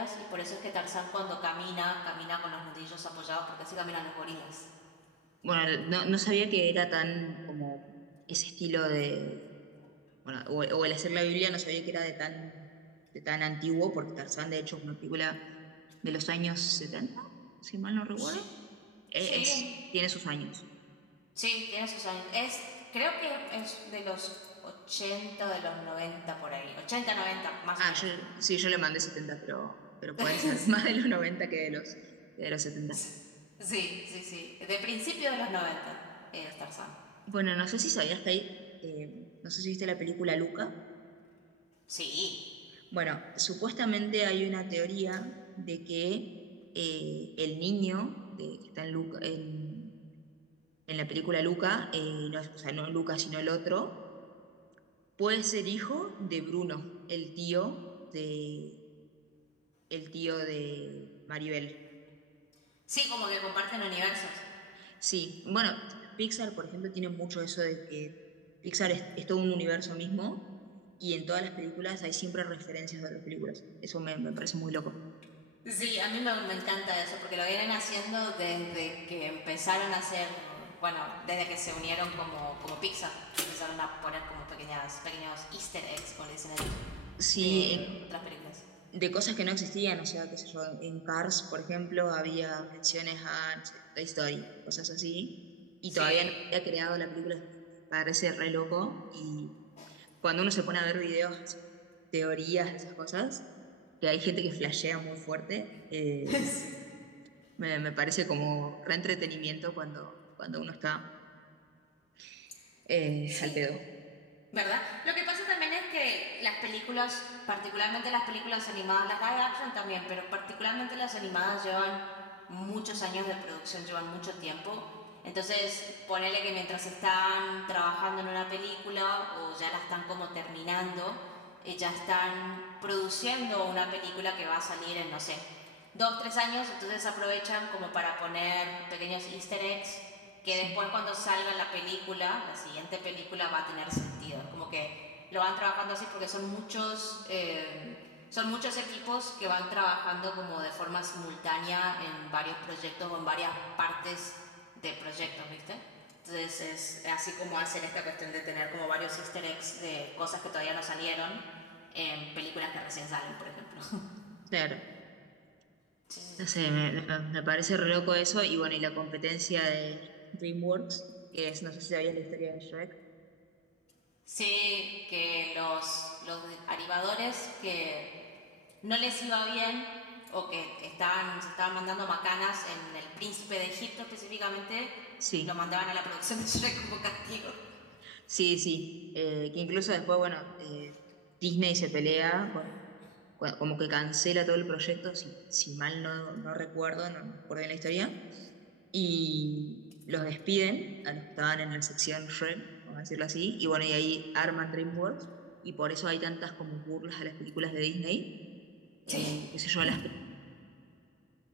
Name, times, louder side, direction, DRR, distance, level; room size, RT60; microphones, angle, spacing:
voice 1, 0.0-4.6 18.2-18.4 19.2-19.7 21.4-22.6 22.9-24.3 24.6-28.0 30.2-30.7 32.9-33.1 33.6-36.0 36.3-36.9 41.9-42.4 62.9-64.4 75.6-83.2 83.5-86.7 87.4-88.6 95.9-96.3 99.8-100.0 106.3-106.7 113.4-113.6 114.5-117.2 117.5-122.0 122.5-124.8 125.2-131.2 131.6-135.4 135.9-140.0 140.4-144.9 145.3-148.0 148.3-154.3 154.8-155.8 156.2-161.4 161.9-164.0 166.1-166.7 174.3-178.0 178.8-179.8 180.3-184.9 185.5-187.6 209.1-209.4 209.8-210.0, left 3 dB, 35° left, 0 dB, 0.4 m, -34 dB
voice 2, 5.4-7.8 8.3-9.4 10.3-12.7 13.3-15.4 16.0-17.3 17.6-18.5 19.1-19.6 19.9-20.6 27.8-29.8 30.0-31.9 32.4-33.0 36.4-36.5 37.3-38.5 38.8-40.8 42.9-46.3 46.7-49.9 50.9-53.9 55.2-56.8 57.1-57.8 58.1-58.8 59.9-61.7 64.8-65.8 66.2-68.1 68.6-70.4 71.0-74.9 87.2-88.0 88.9-93.6 94.0-95.3 95.8-97.5 97.9-99.5 100.2-101.5 102.1-103.4 104.0-106.5 107.6-110.1 110.4-111.0 112.2-112.5 112.9-113.8 140.5-140.7 164.5-164.8 166.4-170.1 170.4-171.0 171.3-172.9 185.2-185.5 188.0-190.9 191.4-192.7 193.4-198.5 198.9-199.8 200.1-205.2 205.6-208.2 209.1-210.1, right 7 dB, 60° right, 13 dB, 0.3 m, -33 dB
sound 1, 80.5-80.6 80.9-84.8 85.1-87.0, equal, ahead, 0.7 m, -44 dB
14.5 x 6.9 x 2.4 m, 2.6 s
head